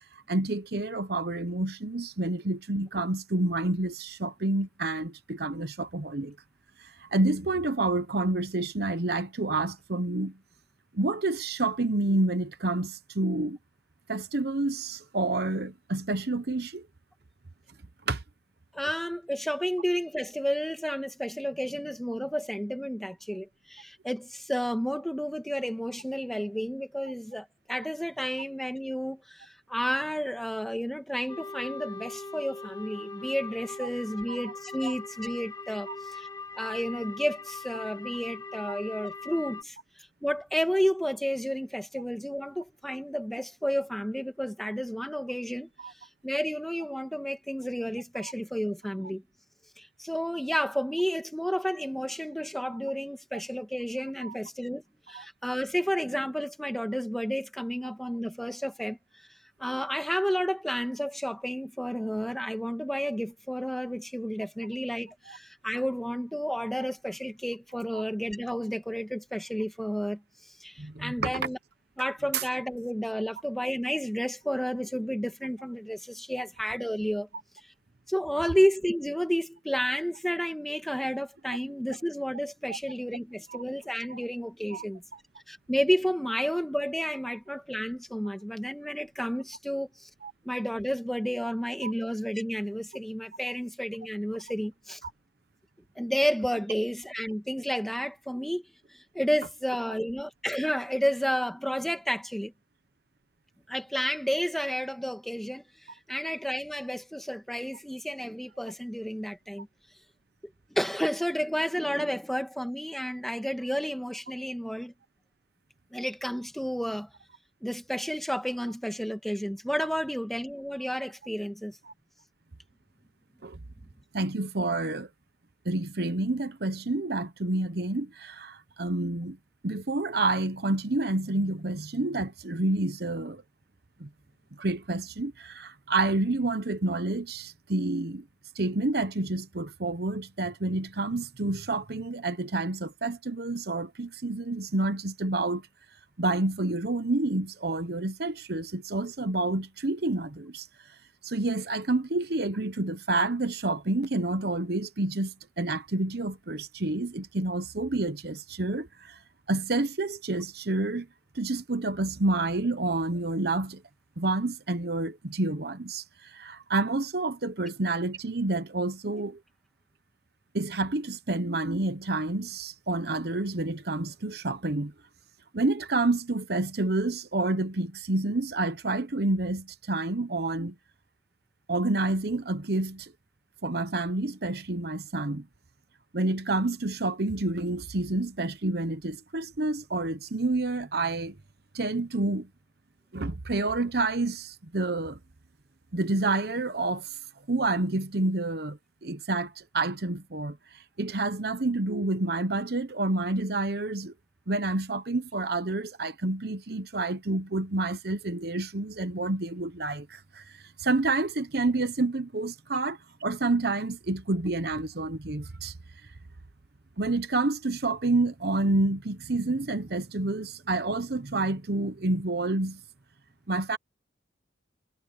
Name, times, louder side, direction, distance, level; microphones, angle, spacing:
voice 1, 0.3-6.3 6.8-10.4 10.9-13.6 14.1-16.9 18.1-18.2 34.4-34.5 35.9-36.0 38.7-38.8 45.8-45.9 54.2-54.3 55.1-55.2 65.3-65.4 70.8-71.5 72.3-72.4 82.7-82.8 84.1-84.2 84.7-84.8 85.1-85.2 90.2-90.3 91.8-91.9 123.4-123.6 124.1-125.1 125.6-129.4 129.6-133.4 134.0-134.1 134.6-138.2 138.5-145.7 146.2-150.7 151.2-159.2 159.5-161.1 161.3-163.8 164.2-169.4 170.5-174.9 175.5-180.7 181.7-183.1 183.6-185.5 186.1-191.4 191.7-192.5 193.1-195.2 195.9-197.2 197.5-204.1 204.5-215.8 217.0-222.8 223.5-223.8, right 2 dB, 60° right, 1.0 m, -29 dB
voice 2, 18.7-36.3 36.6-39.8 40.2-45.7 46.2-49.2 49.8-59.0 59.6-70.2 70.6-71.6 72.0-77.3 78.1-85.0 85.5-90.1 90.4-95.0 96.0-98.6 98.9-102.5 103.7-105.6 106.1-109.7 110.7-114.9 115.9-117.1 117.6-121.8, equal, ahead, 1.9 m, -31 dB
sound 1, 31.3-39.6, left 3 dB, 25° left, 2.2 m, -41 dB
head